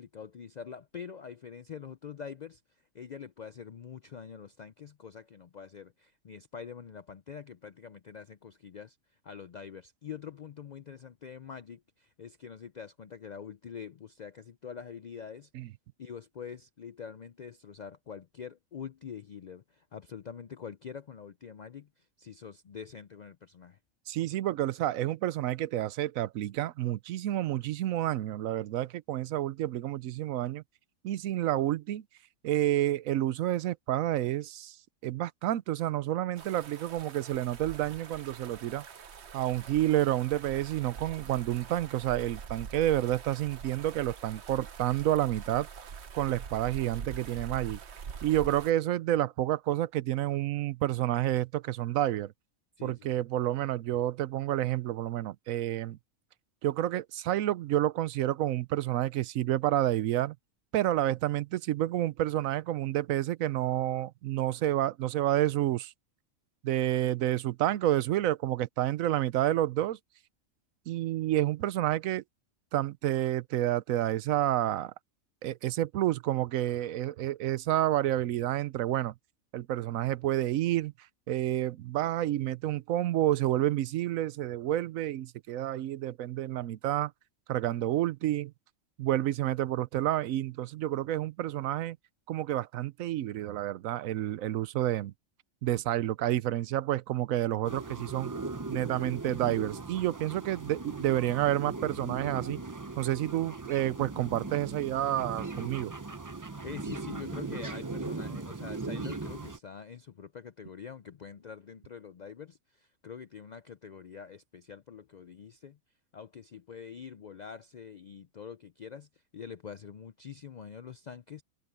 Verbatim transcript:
complicado utilizarla, pero a diferencia de los otros divers, ella le puede hacer mucho daño a los tanques, cosa que no puede hacer ni Spider-Man ni la Pantera, que prácticamente le hacen cosquillas a los divers. Y otro punto muy interesante de Magik es que no sé si te das cuenta que la ulti le bustea casi todas las habilidades mm. y vos puedes literalmente destrozar cualquier ulti de healer, absolutamente cualquiera con la ulti de Magik, si sos decente con el personaje. Sí, sí, porque o sea, es un personaje que te hace, te aplica muchísimo, muchísimo daño. La verdad es que con esa ulti aplica muchísimo daño. Y sin la ulti, eh, el uso de esa espada es, es bastante. O sea, no solamente le aplica como que se le nota el daño cuando se lo tira a un healer o a un D P S, sino con, cuando un tanque. O sea, el tanque de verdad está sintiendo que lo están cortando a la mitad con la espada gigante que tiene Magik. Y yo creo que eso es de las pocas cosas que tiene un personaje de estos que son diver. Porque por lo menos yo te pongo el ejemplo, por lo menos, eh, yo creo que Psylocke yo lo considero como un personaje que sirve para divear, pero a la vez también te sirve como un personaje, como un D P S que no, no, se, va, no se va de, sus, de, de su tanque o de su healer, como que está entre la mitad de los dos, y es un personaje que tam, te, te, da, te da esa, ese plus, como que e, esa variabilidad entre, bueno, el personaje puede ir, Eh, va y mete un combo, se vuelve invisible, se devuelve y se queda ahí, depende en la mitad, cargando ulti, vuelve y se mete por este lado, y entonces yo creo que es un personaje como que bastante híbrido, la verdad, el, el uso de, de Psylocke, a diferencia pues como que de los otros que sí son netamente divers, y yo pienso que de, deberían haber más personajes así. No sé si tú eh, pues compartes esa idea conmigo. Eh, sí, sí, yo creo que hay personajes, o sea, Psylocke creo que está en su propia categoría, aunque puede entrar dentro de los divers, creo que tiene una categoría especial por lo que vos dijiste, aunque sí puede ir, volarse y todo lo que quieras, ella le puede hacer muchísimo daño a los tanques,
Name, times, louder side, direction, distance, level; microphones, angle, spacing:
voice 1, 0.0-15.5 16.0-23.8 52.8-53.2 106.6-115.8 116.1-121.4, left 7 dB, 70° left, 0.4 m, -45 dB
voice 2, 24.1-30.6 31.0-32.0 32.4-34.8 35.0-38.8 39.3-45.7 46.1-47.8 48.2-52.3 52.8-56.0 56.6-60.4 60.7-65.9 66.6-70.0 70.9-72.2 72.7-74.9 75.4-79.1 79.5-80.9 81.3-87.1 87.5-88.5 89.0-92.0 92.3-95.1 95.6-98.3 98.7-102.6 103.0-105.9, right 13 dB, 90° right, 1.0 m, -29 dB
sound 1, 36.3-48.7, right 6 dB, 55° right, 1.2 m, -45 dB
sound 2, 97.6-109.6, right 3 dB, 20° right, 0.5 m, -39 dB
omnidirectional pair, 1.4 m